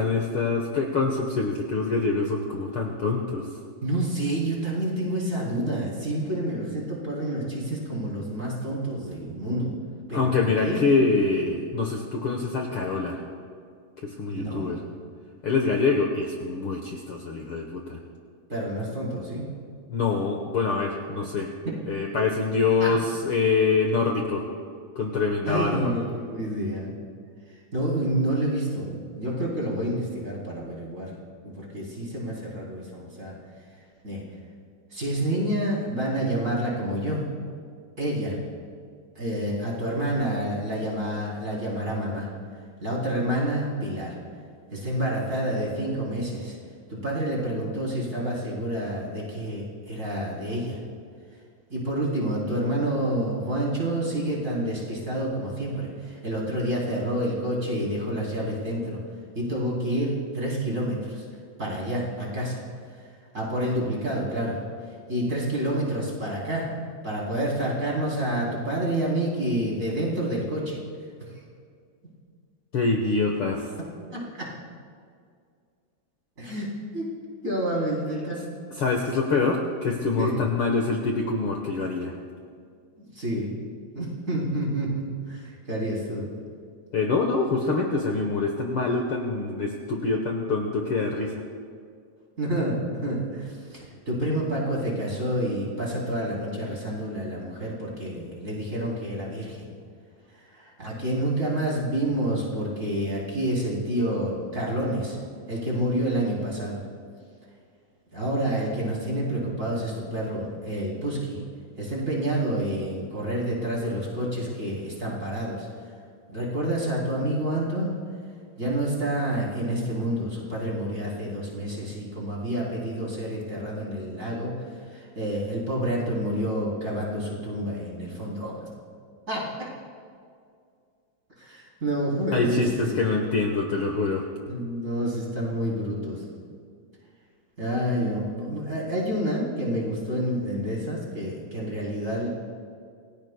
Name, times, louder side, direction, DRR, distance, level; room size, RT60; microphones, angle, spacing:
voice 1, 0.0-3.5 10.1-13.2 14.0-14.8 15.4-18.0 19.9-21.5 21.9-24.4 24.9-25.9 72.7-73.7 78.8-82.1 86.9-91.3 132.3-134.3, left 4 dB, 80° left, 2 dB, 1.2 m, -25 dB
voice 2, 3.8-9.7 10.1-10.8 14.3-14.9 18.5-19.4 21.6-21.8 22.8-22.9 25.4-26.9 27.7-31.1 31.4-33.3 34.0-34.2 34.9-37.2 38.0-38.4 39.1-42.3 42.8-44.1 44.7-46.6 46.9-50.8 51.7-59.0 59.3-61.2 61.6-62.6 63.3-64.6 65.1-66.7 67.0-70.8 74.1-74.5 76.4-77.0 77.4-78.4 80.0-80.4 83.0-83.5 83.9-86.3 92.4-99.7 100.5-105.2 105.5-106.8 108.1-111.4 111.8-115.7 116.3-117.9 118.6-124.5 124.9-128.7 129.3-129.7 131.4-133.0 134.5-136.2 137.6-142.3, right 1 dB, 25° right, -5 dB, 3.3 m, -28 dB
27.5 x 18.0 x 2.2 m, 2.2 s
omnidirectional pair, 4.0 m